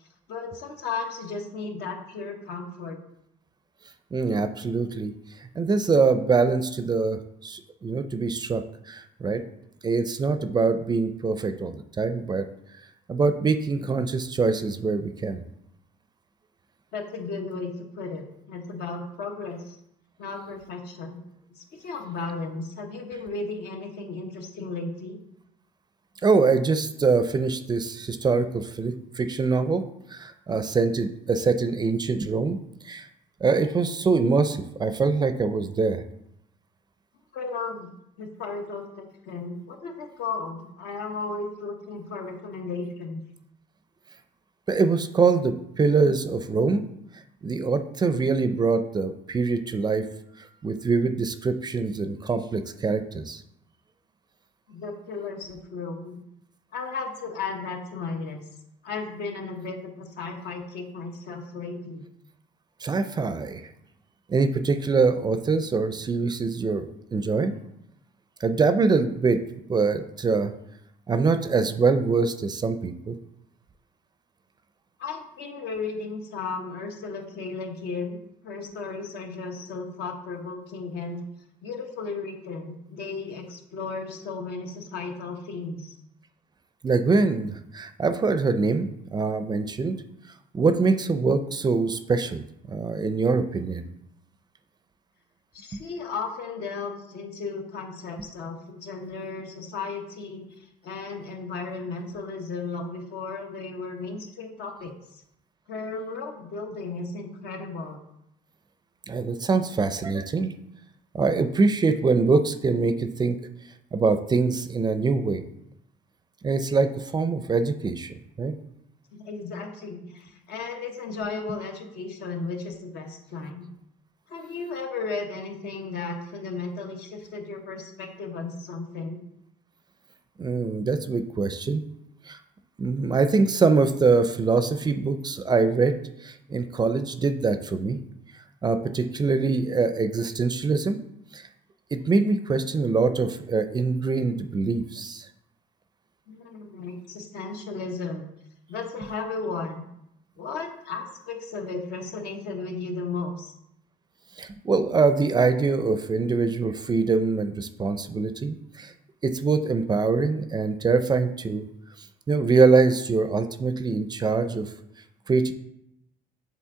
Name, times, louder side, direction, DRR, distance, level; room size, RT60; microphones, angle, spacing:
voice 1, 0.3-3.0 16.9-19.8 20.2-21.2 21.5-25.2 37.3-37.9 38.2-43.2 54.7-56.2 56.7-58.4 58.8-62.0 75.0-78.2 78.4-81.2 81.6-85.9 95.5-105.2 105.7-108.0 119.1-123.7 124.3-129.2 146.3-148.2 148.7-149.8 150.4-153.5, left 4 dB, 75° left, 3 dB, 1.0 m, -35 dB
voice 2, 4.1-5.1 5.5-9.4 9.8-12.5 13.1-15.4 26.2-29.8 30.1-32.6 32.8-33.1 33.4-36.0 44.7-46.8 47.4-50.1 50.4-53.4 62.8-63.6 64.3-67.5 68.4-69.4 69.7-70.5 71.1-73.2 86.8-90.0 90.5-92.4 92.7-93.8 109.1-110.5 111.1-113.4 113.9-115.4 116.4-118.5 130.4-131.8 132.3-132.4 132.8-138.0 138.6-141.0 141.3-141.5 141.9-145.3 154.4-158.9 159.2-161.7 162.3-164.7 165.3-165.5, right 4 dB, 25° right, 9 dB, 0.4 m, -24 dB
7.2 x 3.8 x 3.6 m, 0.79 s
cardioid pair, 110°, 17 cm